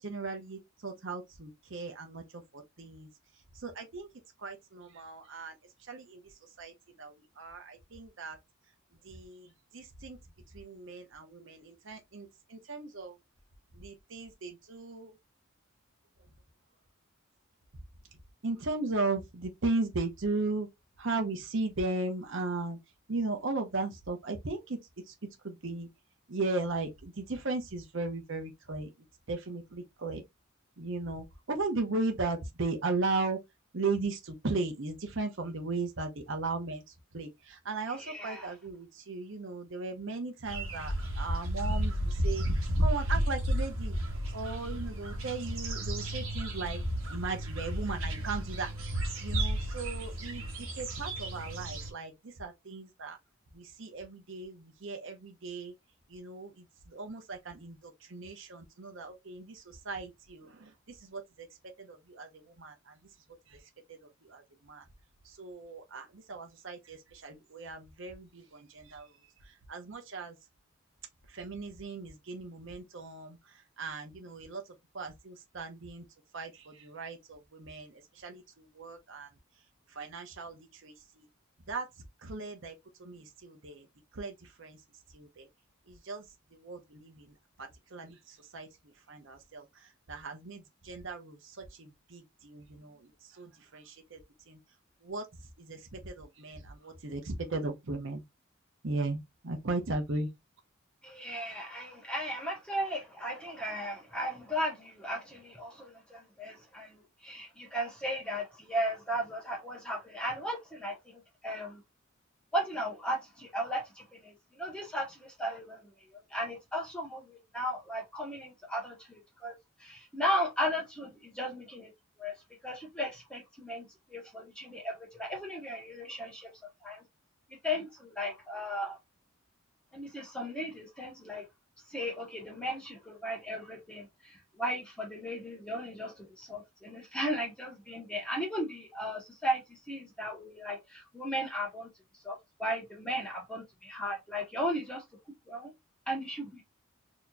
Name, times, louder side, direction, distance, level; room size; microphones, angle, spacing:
voice 1, 0.0-3.1 3.5-4.1 4.4-6.2 6.6-6.7 7.0-8.4 9.0-10.2 10.5-13.2 13.7-15.2 18.4-20.7 21.0-22.8 23.1-24.8 25.1-25.2 25.4-25.9 26.3-28.9 29.3-30.2 30.8-33.4 33.7-43.9 44.3-46.8 47.1-48.7 49.2-53.2 53.5-55.7 56.1-61.5 61.8-62.9 63.5-63.6 63.9-64.8 65.2-69.1 69.4-70.4 71.3-74.6 74.9-76.0 76.3-79.3 79.9-81.3 81.7-81.9 82.2-83.9 84.1-84.8 85.1-85.5 85.9-86.2 86.5-94.2 94.5-94.6 95.0-95.3 95.6-98.2 98.8-100.3, right 3 dB, 60° right, 0.8 m, -37 dB
voice 2, 38.0-38.5 101.0-111.8 112.5-115.9 116.3-121.9 122.2-122.3 122.6-126.5 126.8-127.0 127.6-129.0 129.9-131.5 131.9-141.9 142.2-145.0 145.5-145.7 146.1-146.6, equal, 5° left, 0.9 m, -36 dB
sound 1, 40.5-51.9, equal, 85° right, 1.1 m, -32 dB
4.2 x 2.9 x 2.3 m
head